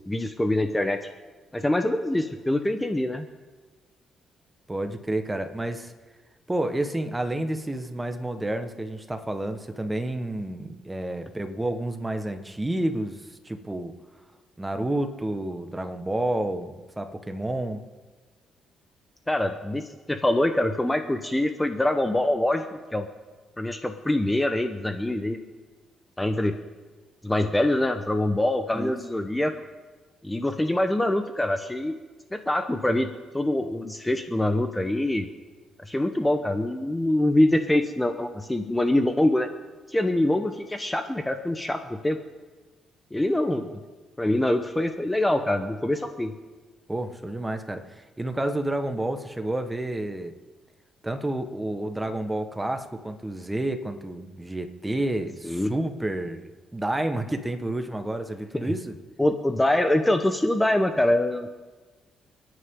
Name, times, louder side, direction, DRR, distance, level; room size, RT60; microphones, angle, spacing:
voice 1, 0.1-1.0 1.5-3.3 19.3-23.1 23.6-25.4 26.2-26.5 27.2-29.5 30.2-31.9 32.3-33.1 33.3-35.3 35.9-39.5 39.9-42.2 43.1-43.8 44.2-46.3 55.4-55.7 58.5-58.7 59.2-61.5, left 1 dB, 10° left, 7 dB, 1.0 m, -24 dB
voice 2, 4.7-5.9 6.5-14.0 14.6-17.8 28.7-28.9 46.9-50.3 51.0-58.9, right 1 dB, 10° right, 7 dB, 1.4 m, -30 dB
29.0 x 9.9 x 3.8 m, 1.3 s
cardioid pair, 90°, 0 cm